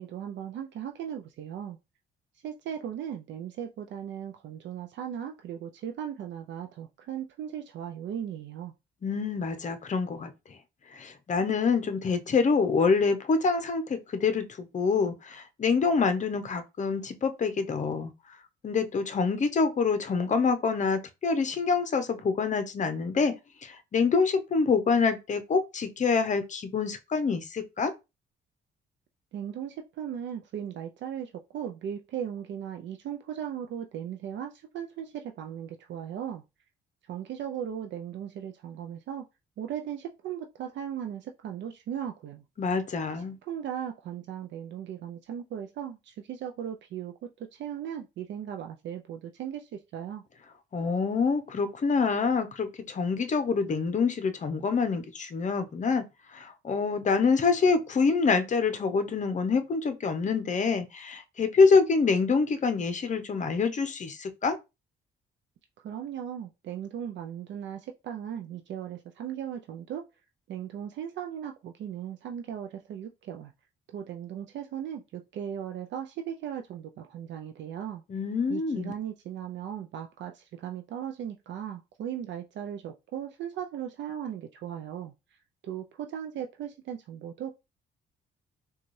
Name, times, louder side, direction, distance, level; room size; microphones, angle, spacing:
voice 1, 0.0-1.8 2.4-8.7 29.3-36.4 37.1-39.2 39.6-42.4 43.1-50.2 65.8-70.0 70.5-73.5 73.9-78.0 78.5-87.5, right 9 dB, 65° right, 0.4 m, -37 dB
voice 2, 9.0-10.3 10.9-18.1 18.6-23.3 23.6-27.9 42.6-43.4 50.7-56.0 56.3-64.6 78.1-78.9, left 5 dB, 40° left, 0.7 m, -26 dB
3.8 x 2.3 x 3.1 m
cardioid pair, 90°, 20 cm